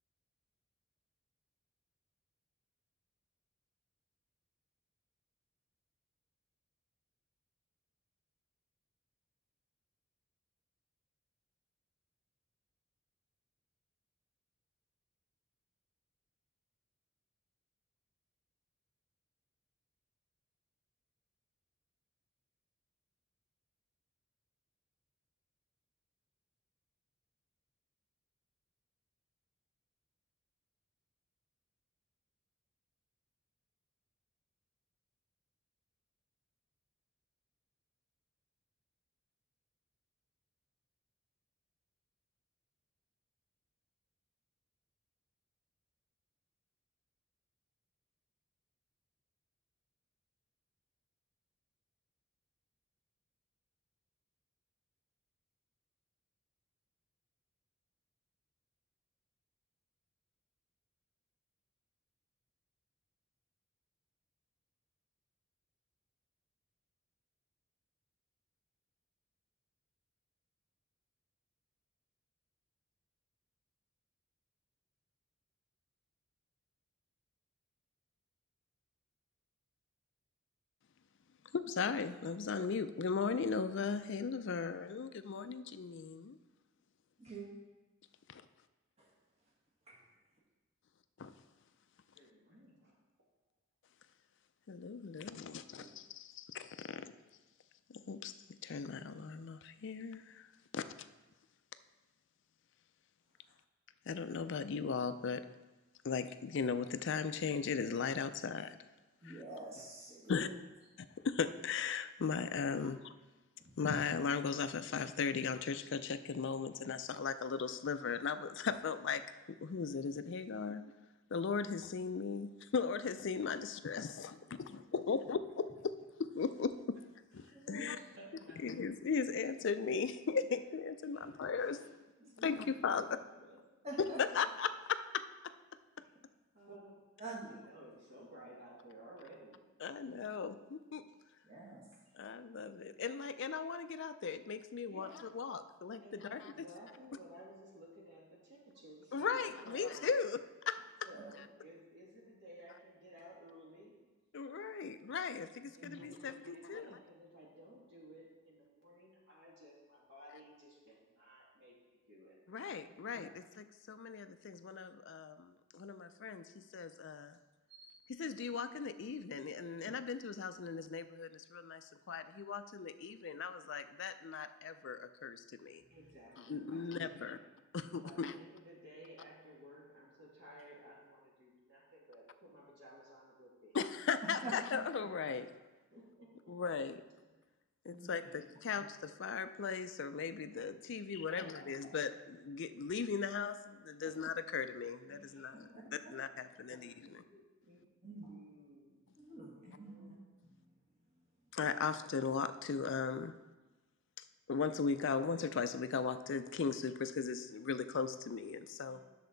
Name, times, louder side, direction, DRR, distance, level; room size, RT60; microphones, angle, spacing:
voice 1, 81.5-86.4 88.3-88.4 91.2-91.3 94.7-97.1 97.9-98.3 98.6-100.5 100.7-100.9 104.1-105.4 106.0-108.7 109.2-109.4 110.3-110.5 111.2-113.0 113.8-119.2 119.5-120.9 121.3-125.9 126.2-127.0 127.3-128.0 128.6-131.9 132.4-133.1 134.0-134.1 134.3-135.2 139.8-141.0 142.1-146.5 149.1-150.4 150.7-150.8 154.3-157.0 162.5-167.4 168.1-175.8 176.4-177.4 177.7-178.3 183.7-185.5 186.5-187.0 187.9-195.7 196.1-197.2 201.5-203.4 204.5-209.0, left 5 dB, 60° left, 11 dB, 0.4 m, -38 dB
voice 2, 92.1-92.9 123.6-123.8 124.3-124.8 127.4-128.7 131.0-131.9 132.2-133.1 133.4-133.6 136.0-136.1 136.5-137.0 137.5-139.6 144.9-145.2 146.0-150.0 151.0-153.9 155.7-162.4 167.7-168.0 169.6-169.7 175.9-177.5 178.0-183.8 185.4-185.5 185.9-186.6 188.2-188.4 191.2-192.0 194.0-194.2 195.1-196.0 196.8-199.0 199.3-200.2 208.9-209.0, equal, 55° right, -4 dB, 2.4 m, -57 dB
voice 3, 109.2-110.5 127.6-127.9 133.8-134.2 137.2-137.5 141.4-141.8 151.1-151.2 155.8-155.9 163.1-163.2 184.4-184.8 187.9-188.1 195.1-195.2 195.7-195.8 196.7-196.8 198.0-198.3 199.2-200.5, right 2 dB, 30° right, -3 dB, 1.6 m, -47 dB
10.0 x 6.6 x 4.0 m, 1.2 s
head